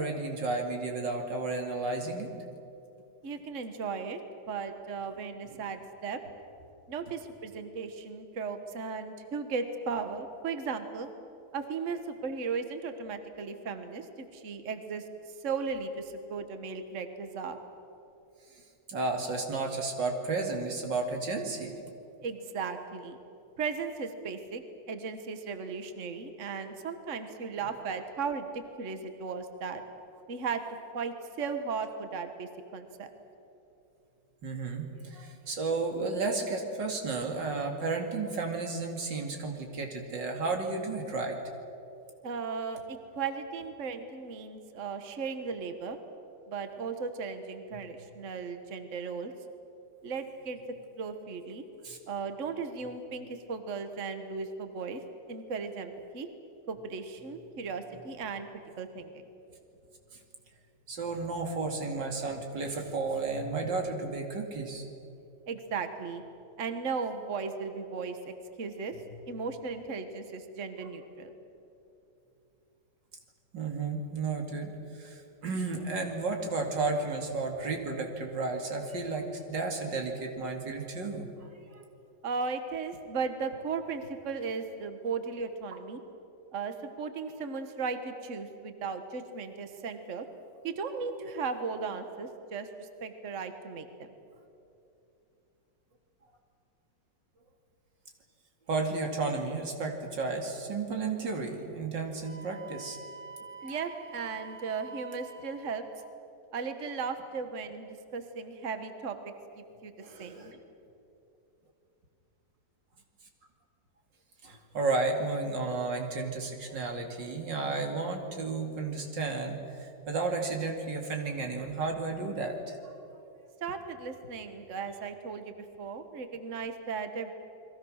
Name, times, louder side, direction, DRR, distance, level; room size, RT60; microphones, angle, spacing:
voice 1, 0.0-2.3 5.5-5.6 18.9-21.8 34.4-41.4 51.8-52.0 60.9-64.8 73.5-81.8 98.7-103.0 103.6-103.8 110.0-110.6 114.4-122.9, right 3 dB, 90° right, 3 dB, 3.1 m, -33 dB
voice 2, 3.2-4.2 4.5-6.2 6.9-11.1 11.5-15.1 15.4-17.6 22.2-23.2 23.6-24.6 24.9-29.8 30.3-30.6 30.9-33.1 42.2-46.0 46.5-49.3 50.0-50.6 51.0-51.6 52.1-55.0 55.3-56.3 56.7-58.5 58.8-59.2 65.5-66.2 66.6-69.0 69.3-71.3 82.2-86.0 86.5-90.2 90.6-94.1 103.6-105.8 106.5-109.9 110.2-110.5 123.6-127.3, right 5 dB, 45° right, 8 dB, 1.6 m, -36 dB
Wind instrument woodwind instrument, 102.2-105.8, right 5 dB, 75° right, 3.6 m, -47 dB
30.0 x 22.0 x 6.5 m, 2.8 s
omnidirectional pair, 1.9 m